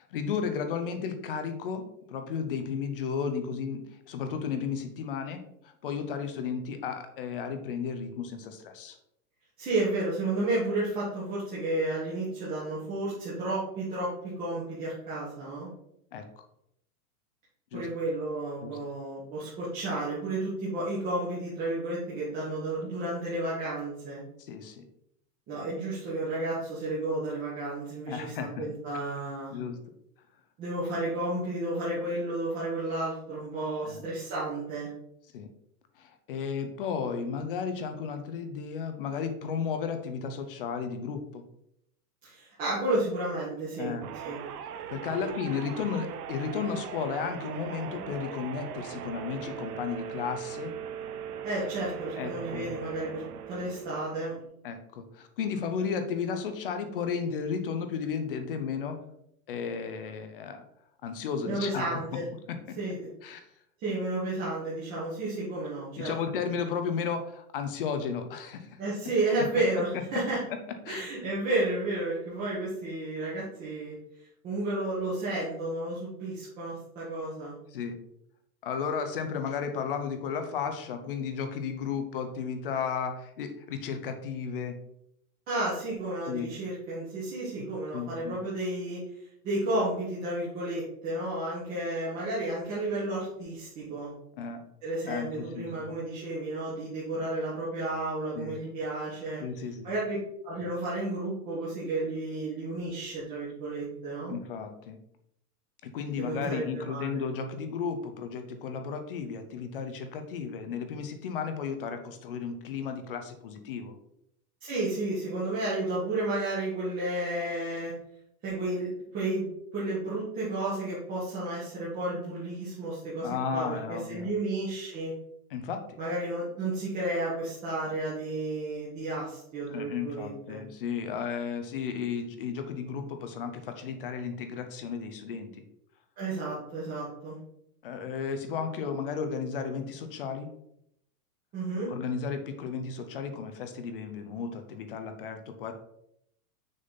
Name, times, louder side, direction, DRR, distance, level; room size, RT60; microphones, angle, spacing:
voice 1, 0.1-5.4 5.6-9.0 16.1-16.3 17.7-17.9 18.6-18.8 24.4-24.8 28.1-28.7 29.5-29.8 33.9-34.0 35.3-35.5 36.0-41.4 43.8-44.0 44.6-50.8 52.2-52.6 54.6-59.0 59.5-60.6 61.0-62.2 62.5-62.8 63.2-63.5 66.0-68.8 70.1-70.2 70.5-70.6 70.9-71.1 77.7-78.0 78.6-84.7 86.3-86.5 87.6-87.7 87.9-88.3 94.4-94.6 95.1-96.0 98.3-98.6 99.4-99.9 104.3-105.0 105.8-114.0 123.2-124.3 125.5-126.0 129.7-135.6 137.8-140.5 141.9-145.7, left 6 dB, 35° left, 7 dB, 0.6 m, -34 dB
voice 2, 9.6-15.7 17.7-24.2 25.5-29.6 30.6-34.9 42.2-43.9 44.2-44.4 45.2-45.3 51.4-53.2 53.5-54.3 61.4-62.2 62.8-63.1 63.8-66.1 68.8-70.4 70.9-74.0 74.4-77.5 85.5-89.0 89.4-94.1 94.8-99.4 99.8-100.2 100.4-104.4 106.2-107.2 114.6-117.9 118.4-125.1 126.0-130.6 136.2-137.4 141.5-141.9, right 2 dB, 20° right, -9 dB, 1.2 m, -32 dB
sound 1, 44.0-54.4, right 8 dB, 75° right, 0.8 m, -39 dB
6.4 x 3.9 x 3.9 m, 0.75 s
supercardioid pair, 170°, 46 cm